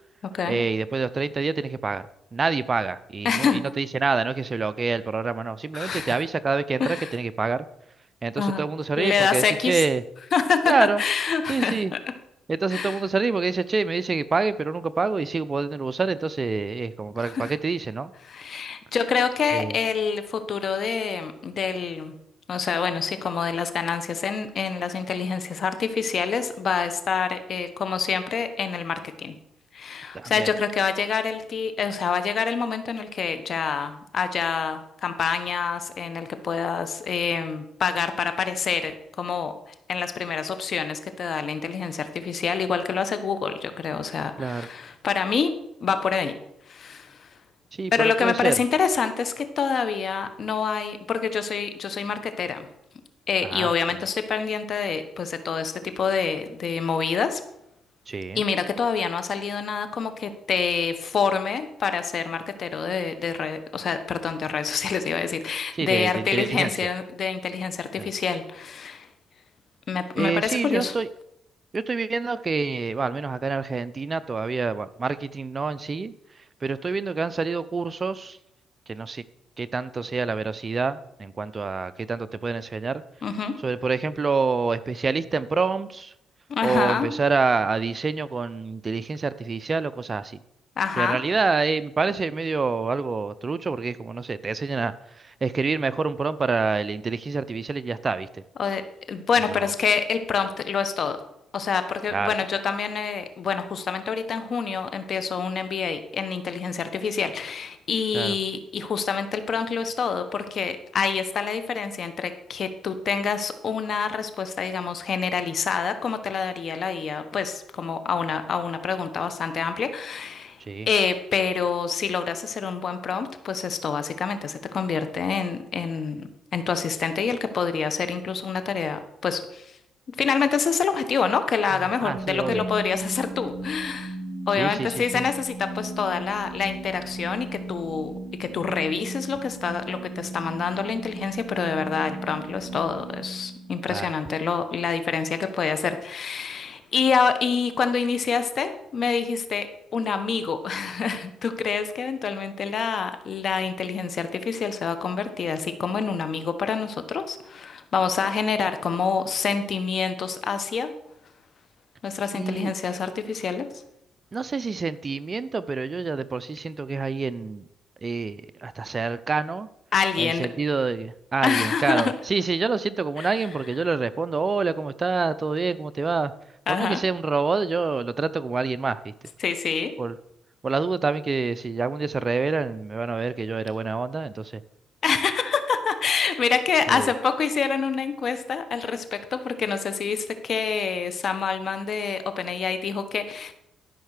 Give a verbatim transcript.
Ok. eh, y después de los treinta días tenés que pagar. Nadie paga y no, y no te dice nada, no es que se bloquea el programa, no. Simplemente te avisa cada vez que entras que tenés que pagar. Entonces todo el Ajá. mundo se ríe Le porque das decís, X. che, claro, sí, sí. Entonces todo el mundo se ríe porque dice, che, me dice que pague, pero nunca pago y sigo pudiendo usar, entonces es como, ¿para, para qué te dice, no? Yo creo que Eh, el futuro de, del, o sea, bueno, sí, como de las ganancias en, en las inteligencias artificiales va a estar, eh, como siempre, en el marketing. O sea, yo También. creo que va a llegar el ti- o sea, va a llegar el momento en el que ya haya campañas, en el que puedas em, pagar para aparecer como en las primeras opciones que te da la inteligencia artificial, igual que lo hace Google, yo creo. O sea, Claro. para mí va por ahí. Sí, Pero puede, lo que me puede parece ser. interesante es que todavía no hay, porque yo soy, yo soy marketera, eh, y Ajá, obviamente estoy pendiente de, pues, de todo este tipo de, de movidas. Y sí. mira que todavía no ha salido nada como que te forme para ser marketero de, de red, o sea, perdón, de redes sociales iba a decir, Sí, de de, de inteligencia. inteligencia, de inteligencia Eh, artificial. Me, me eh, parece sí, yo curioso. estoy, yo estoy viendo que, bueno, al menos acá en Argentina todavía, bueno, marketing no en sí, pero estoy viendo que han salido cursos que no sé qué tanto sea la veracidad en cuanto a qué tanto te pueden enseñar, Ujú. sobre, por ejemplo, especialista en prompts o Ajá, empezar a, a diseño con inteligencia artificial o cosas así. Que en ajá. realidad eh, me parece medio algo trucho porque es como, no sé, te enseñan a escribir mejor un prompt para la inteligencia artificial y ya está, ¿viste? O de- bueno, pero es Pero, que el prompt lo es todo. O sea, porque, bueno, claro, yo también, eh, bueno, justamente ahorita en junio empiezo un M B A en inteligencia artificial claro, y, y justamente el prompt lo es todo, porque ahí está la diferencia entre que tú tengas una respuesta, digamos, generalizada, como te la daría la I A, pues como a una, a una pregunta bastante amplia, sí. eh, pero si logras hacer un buen prompt, pues esto básicamente se te convierte en, en, en tu asistente y el que podría hacer incluso una tarea, pues finalmente ese es el objetivo, ¿no? Que la haga Ah, mejor de sí, lo que lo obvio. podrías hacer tú. Sí, sí, Obviamente sí sí. se necesita pues toda la, la interacción y que tú, y que tú revises lo que está, lo que te está mandando la inteligencia, pero de verdad el prompt lo es todo. Es Claro. impresionante lo, la diferencia que puede hacer. Y, a- y cuando iniciaste, me dijiste un amigo. ¿Tú crees que eventualmente la, la inteligencia artificial se va a convertir así como en un amigo para nosotros? Vamos a generar como sentimientos hacia nuestras Mm, inteligencias artificiales. no sé si sentimiento, pero yo ya de por sí siento que es alguien eh, hasta cercano, en el Alguien. sentido de alguien, claro. Sí, sí, yo lo siento como un alguien porque yo le respondo, hola, ¿cómo estás? ¿Todo bien? ¿Cómo te va? Por más que sea Ajá. un robot, yo lo trato como alguien más, ¿viste? Sí, sí. Por, por la duda también que si algún día se revelan, me van a ver que yo era buena onda, entonces... Mira que hace eh, poco hicieron una encuesta al respecto porque no sé si viste que Sam Altman de OpenAI dijo que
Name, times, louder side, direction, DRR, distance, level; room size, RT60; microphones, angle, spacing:
voice 1, 0.5-2.0 2.3-7.7 8.2-10.0 10.7-11.0 11.5-11.9 12.5-18.1 19.5-19.7 30.1-30.5 44.4-44.7 47.7-47.9 48.2-48.6 53.4-53.7 58.1-58.4 65.8-66.7 68.0-68.1 70.1-71.1 71.7-76.1 76.6-78.4 78.9-79.2 79.6-83.0 83.6-86.1 86.6-90.4 91.0-98.4 99.5-99.7 102.1-102.3 108.1-108.4 120.7-120.9 132.0-132.6 134.6-135.3 143.9-144.1 162.3-162.7 164.3-167.7 168.0-169.7 170.2-176.3 176.7-179.1 180.0-180.1 180.6-184.6 186.9-187.1, right 4 dB, 35° right, 15 dB, 0.6 m, -27 dB
voice 2, 3.2-3.6 5.7-6.2 6.8-7.1 8.3-8.6 9.0-9.8 10.3-11.8 12.7-13.0 17.2-17.5 18.3-22.1 22.5-29.3 29.7-45.5 45.8-46.3 46.7-47.3 47.9-52.7 53.3-57.4 58.3-69.1 69.9-70.9 83.2-83.5 86.5-87.1 90.8-91.2 98.6-98.8 99.1-101.2 101.5-120.6 120.9-129.7 130.1-134.2 134.5-138.1 138.4-149.7 149.9-160.9 162.0-163.7 169.9-170.5 171.4-172.1 173.2-173.3 176.7-177.0 179.4-179.9 185.0-193.5, left 6 dB, 55° left, 10 dB, 1.3 m, -26 dB
sound 1, 132.1-144.3, right 2 dB, 55° right, 2.6 m, -37 dB
13.0 x 5.5 x 6.6 m, 0.82 s
cardioid pair, 90°, 0 cm